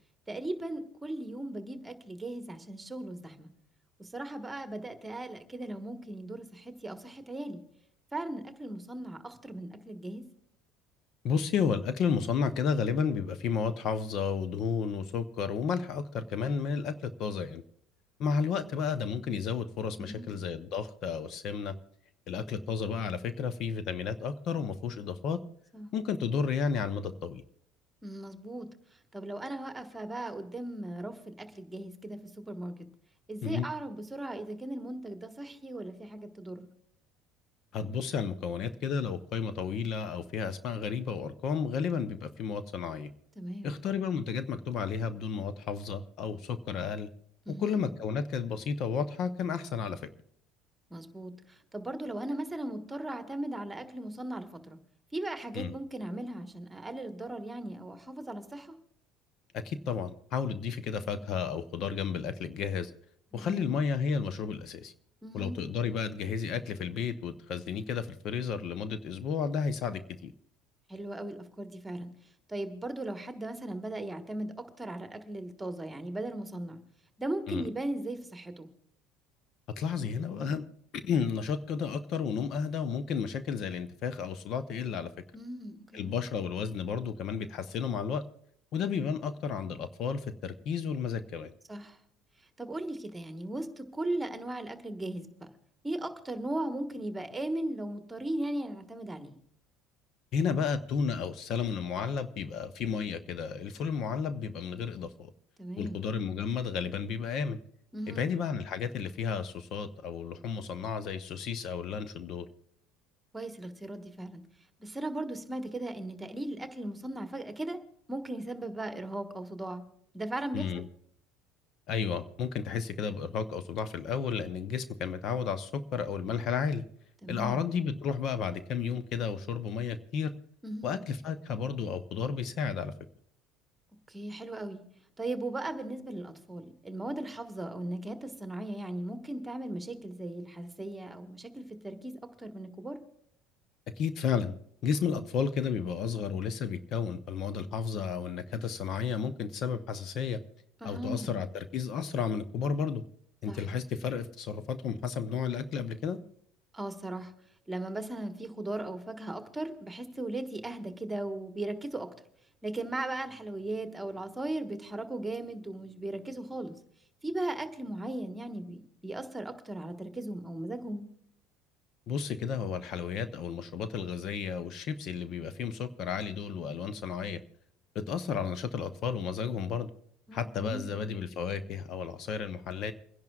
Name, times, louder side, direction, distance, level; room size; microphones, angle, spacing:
voice 1, 0.3-3.5 4.0-7.6 8.1-10.2 20.0-20.5 25.7-25.9 28.0-28.7 29.1-32.7 33.3-36.7 43.4-43.8 47.5-47.8 50.9-54.8 55.1-58.7 63.3-63.7 65.2-65.6 70.9-72.1 72.5-76.8 77.2-78.7 85.3-86.1 91.7-92.0 92.6-95.3 95.8-99.4 105.6-106.0 107.9-108.3 113.3-114.4 114.8-117.8 118.1-119.8 120.1-120.7 127.2-127.7 130.6-131.0 134.1-134.8 135.2-143.0 150.8-151.4 153.5-153.6 156.7-157.3 157.7-162.1 162.6-166.8 167.2-171.1 180.3-180.9, right 1 dB, 15° right, 1.4 m, -37 dB
voice 2, 11.2-17.6 18.2-21.7 22.3-25.4 25.9-27.4 33.4-33.7 37.7-43.1 43.6-47.1 47.6-50.0 55.5-55.7 59.5-62.9 63.3-64.9 65.3-70.3 77.5-77.7 79.8-80.6 80.9-85.1 85.9-88.2 88.7-91.5 100.3-105.3 105.8-107.6 108.1-112.5 120.5-120.9 121.9-126.8 127.3-130.3 130.8-132.9 144.0-144.5 144.8-150.4 150.8-153.0 153.4-156.2 172.1-177.4 177.9-179.9 180.3-182.9, left 6 dB, 55° left, 0.8 m, -32 dB
28.5 x 10.5 x 2.4 m
hypercardioid pair, 75°, 0 cm